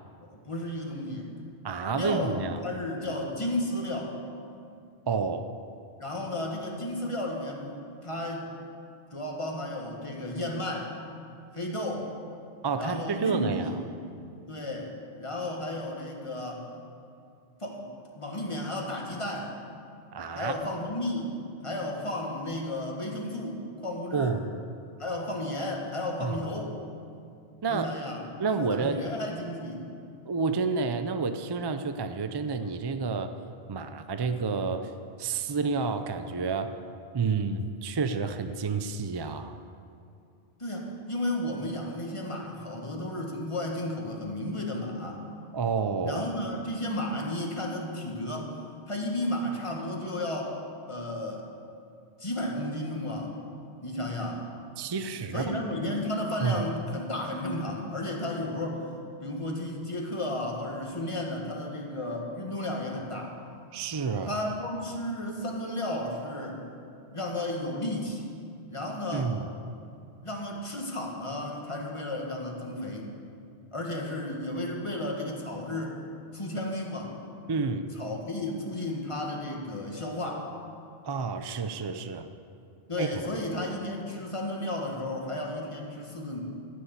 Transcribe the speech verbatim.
不是一种米啊？为什么呀？料它是叫精丝料，哦然后呢，这个精丝料里面它主要包含有这个燕麦、黑豆，哦，然后它是这个呀？玉米，对，然后还有这个放往里面还要打鸡蛋，还要啊？放蜂蜜，还要放那个维生素、矿物哦，质，还要放盐，还要放哦，油。你想那想，那我这这个比人还精细。我真的呀，那我听上去感觉真的，你这个马这个饲料感觉，嗯，确实很精细呀。对呀，因为我们养的这些马，好多都是从国外进口的很名贵的马。然后哦呢，这些马你一看它的体格，它一匹马差不多就要呃几百公斤重啊，你想想。其实吧，所以它每天它的饭量嗯很大很正常，而且它有时候，比如说去接客啊，或者是训练呢，它的这个运动量也很大。是它光吃三吨料是让它有力气，然后嗯。呢，让它吃草呢，才是为了让它增肥，而且是也为为了这个草是粗纤维嘛，嗯草可以促进它的这个消化。啊，是是是，哎，对，所以它一天吃三顿料的时候，还要一天吃四顿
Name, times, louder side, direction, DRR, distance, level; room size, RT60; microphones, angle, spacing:
voice 1, 0.2-1.4 1.9-4.2 6.0-7.7 8.0-8.5 9.1-10.9 11.5-12.1 12.8-13.8 14.5-16.6 17.6-17.8 18.2-19.5 20.3-21.3 21.6-24.4 25.0-26.8 27.6-28.3 28.6-29.8 40.6-45.2 46.0-48.6 48.9-50.5 50.9-51.5 52.2-53.4 53.8-54.4 55.3-58.9 59.2-63.3 64.2-66.6 67.1-68.2 68.7-69.3 70.2-73.1 73.7-76.0 76.3-77.1 78.0-80.5 82.9-86.4, left 1 dB, 30° left, 0 dB, 1.6 m, -33 dB
voice 2, 1.6-2.6 5.1-5.5 12.6-13.7 20.1-20.5 24.1-24.5 26.2-26.4 27.6-27.9 28.4-29.0 30.3-33.3 33.7-34.9 35.2-36.8 37.1-39.6 45.5-46.2 54.8-55.5 56.4-56.6 63.7-64.3 69.1-69.5 77.5-77.9 81.0-82.3 83.0-83.1, right 5 dB, 40° right, 9 dB, 0.3 m, -29 dB
14.0 x 6.3 x 8.1 m, 2.5 s
omnidirectional pair, 1.1 m